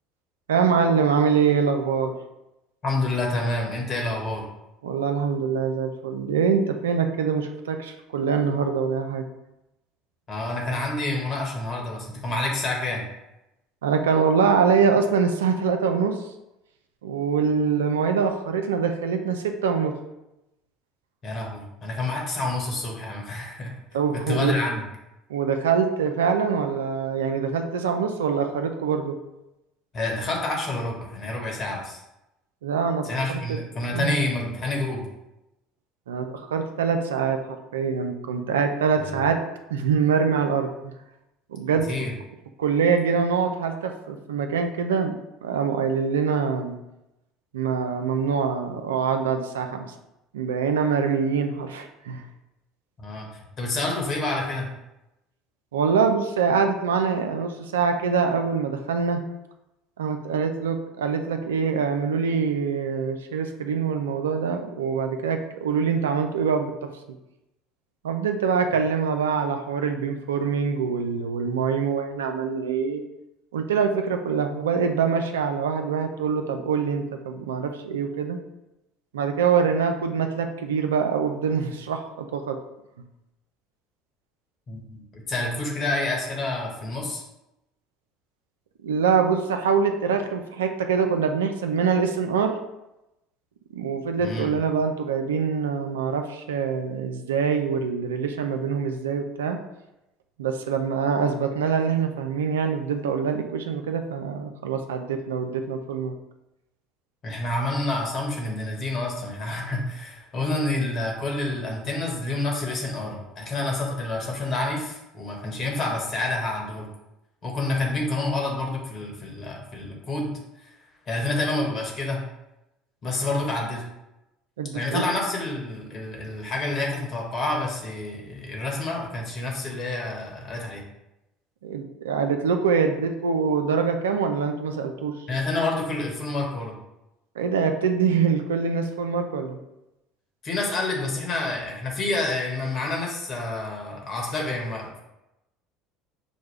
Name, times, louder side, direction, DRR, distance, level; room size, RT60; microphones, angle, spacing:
voice 1, 0.5-2.1 4.8-9.3 13.8-16.2 17.0-19.9 23.9-24.5 25.3-29.2 32.6-33.6 33.9-34.2 36.1-37.4 37.7-39.4 39.7-40.9 41.5-41.9 42.6-46.8 47.5-49.9 50.3-52.2 55.7-59.2 60.0-66.9 68.0-73.0 73.5-78.4 79.1-82.6 88.8-92.6 93.7-99.6 100.4-106.1 124.6-125.0 131.6-135.2 137.4-139.6, right 6 dB, 90° right, 6 dB, 0.4 m, -24 dB
voice 2, 2.8-4.4 10.3-13.0 21.2-23.8 24.3-24.8 29.9-32.0 33.0-35.0 39.0-39.2 41.9-42.1 53.0-54.7 84.7-87.2 94.2-94.5 107.2-116.9 117.4-120.3 120.6-120.7 121.1-122.2 123.0-123.8 124.7-130.8 135.3-136.7 140.4-145.0, left 2 dB, 45° left, 0 dB, 1.3 m, -28 dB
6.0 x 2.2 x 3.3 m, 0.92 s
hypercardioid pair, 70°, 0 cm